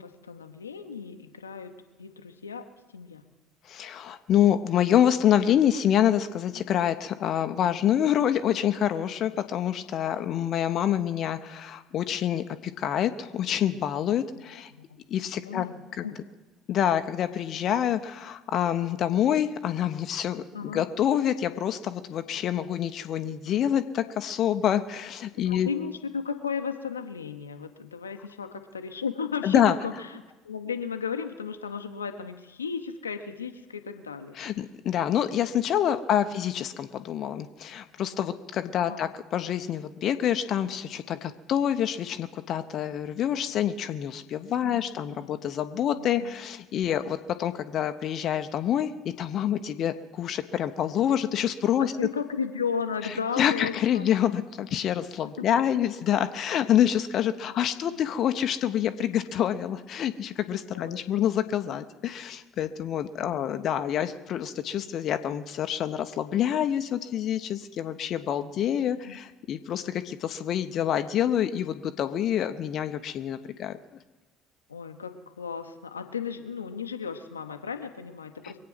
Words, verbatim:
восстановлении играют ли друзья в семье? Ну, в моем восстановлении семья, надо сказать, играет, а, важную роль, очень хорошую, потому что моя мама меня очень опекает, очень балует. И всегда, когда да, когда я приезжаю, ам, домой, она мне всё Ага. готовит. Я просто вот вообще могу ничего не делать так особо. А И ты имеешь в виду какое восстановление? Вот давай сначала как-то решим вообще, о Да. каком восстановлении мы говорим, потому что оно же бывает там и психическое, физическое и так далее. Н да, ну, я сначала о физическом подумала. Просто вот когда так по жизни вот бегаешь, там всё чё-то готовишь, вечно куда-то рвёшься, ничего не успеваешь, там работы, заботы. И вот потом, когда приезжаешь домой, и там мама тебе кушать прям положит, ещё А ты спросит. как ребенок, да, Я как прям? ребенок вообще расслабляюсь, да. Она ещё скажет: "А что ты хочешь, чтобы я приготовила?" Ещё как в ресторане, ещё можно заказать. Поэтому, а, да, я просто чувствую, я там совершенно расслабляюсь вот физически, вообще балдею и просто какие-то свои дела делаю, и вот бытовые меня вообще не напрягают. Ой, как классно. А ты не ж ну, не живешь с мамой, правильно я понимаю? Это просто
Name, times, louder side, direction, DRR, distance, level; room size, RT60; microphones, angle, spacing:
voice 1, 0.0-1.7 2.0-2.6 2.9-3.2 14.5-15.0 15.4-16.2 20.5-20.8 25.4-34.4 38.9-39.0 44.6-45.3 46.0-46.3 51.8-54.1 55.5-55.6 57.5-58.0 60.7-61.2 63.2-63.5 69.0-69.2 74.7-78.6, left 6 dB, 80° left, 7 dB, 0.8 m, -35 dB
voice 2, 3.7-14.7 15.1-15.7 16.0-16.1 16.7-25.7 29.4-29.7 34.4-48.9 49.2-51.9 53.4-73.8, left 10 dB, 45° left, 9 dB, 0.7 m, -27 dB
23.0 x 8.7 x 6.0 m, 1.1 s
figure-of-eight pair, 60°, 0 cm